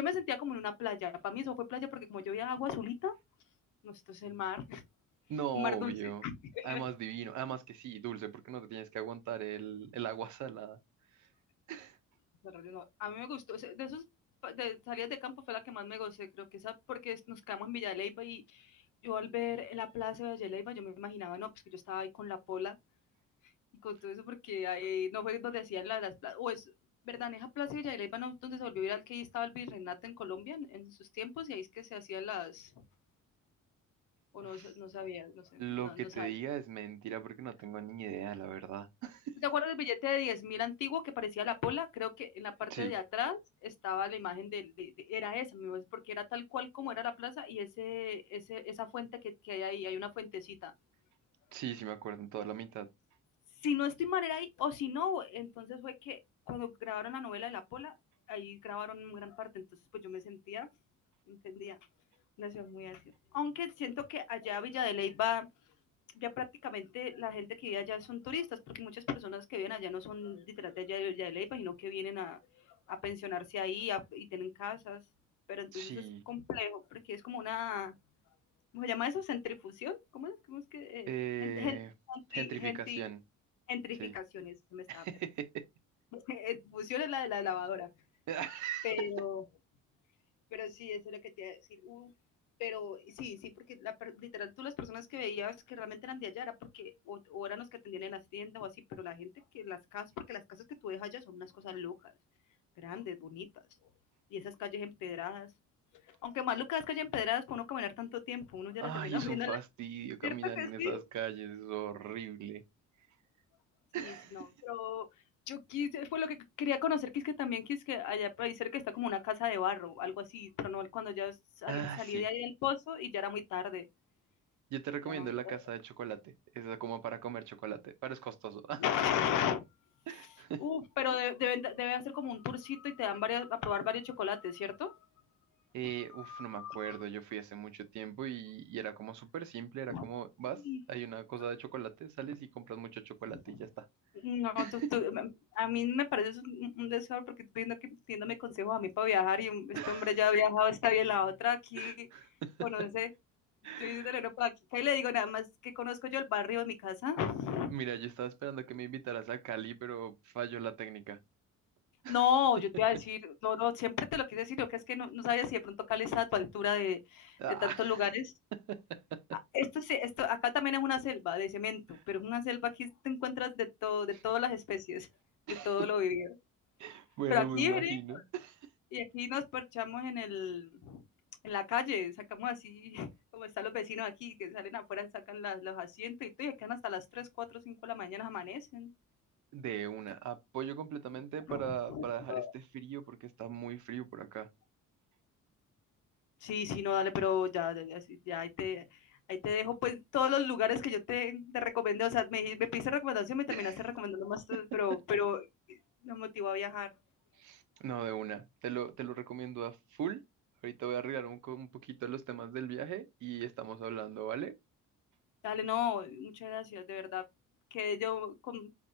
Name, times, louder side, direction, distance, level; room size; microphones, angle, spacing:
voice 1, 0.0-3.1 3.8-4.8 5.5-5.9 6.2-6.8 12.4-14.0 14.4-22.7 23.8-26.6 27.1-32.7 34.3-36.3 39.4-50.7 53.6-56.2 56.5-57.9 58.3-59.6 59.9-60.7 61.3-61.8 62.4-63.0 63.3-65.5 66.1-75.0 75.5-77.9 78.7-81.1 81.4-81.8 82.1-83.0 83.7-85.0 86.1-87.9 88.8-89.4 90.5-92.1 92.6-98.7 99.0-99.3 99.5-100.4 100.8-102.1 102.8-103.5 104.3-105.5 106.2-109.6 110.2-111.0 114.0-115.1 115.5-121.3 121.6-123.9 125.1-125.6 128.8-129.6 130.6-135.0 136.1-137.0 139.9-140.0 140.6-140.8 143.3-143.6 144.2-145.3 145.5-147.2 147.5-152.1 152.6-153.1 153.8-157.7 162.1-168.3 169.5-175.1 175.6-176.3 177.3-178.2 178.9-181.0 181.4-188.9 191.5-192.5 196.4-199.0 199.3-205.8 206.0-206.9 215.4-217.2 217.7-218.7, left 9 dB, 90° left, 0.8 m, -36 dB
voice 2, 5.3-6.2 6.6-10.8 11.7-12.0 34.4-34.7 35.6-39.3 42.7-42.9 51.5-52.9 75.7-76.2 81.1-81.9 82.3-83.2 84.0-84.1 84.9-85.7 88.3-89.1 108.8-112.6 113.9-114.5 121.7-122.2 124.7-128.8 130.1-130.6 135.7-140.6 140.9-143.8 144.6-144.9 149.8-150.1 151.8-152.7 153.6-154.2 157.7-161.2 162.0-162.2 167.4-167.9 168.7-169.2 175.5-175.9 176.8-178.6 189.5-194.5 203.5-203.8 207.4-210.2 210.6-214.5, right 10 dB, 75° right, 0.8 m, -39 dB
5.2 x 2.6 x 2.6 m
cardioid pair, 90°, 30 cm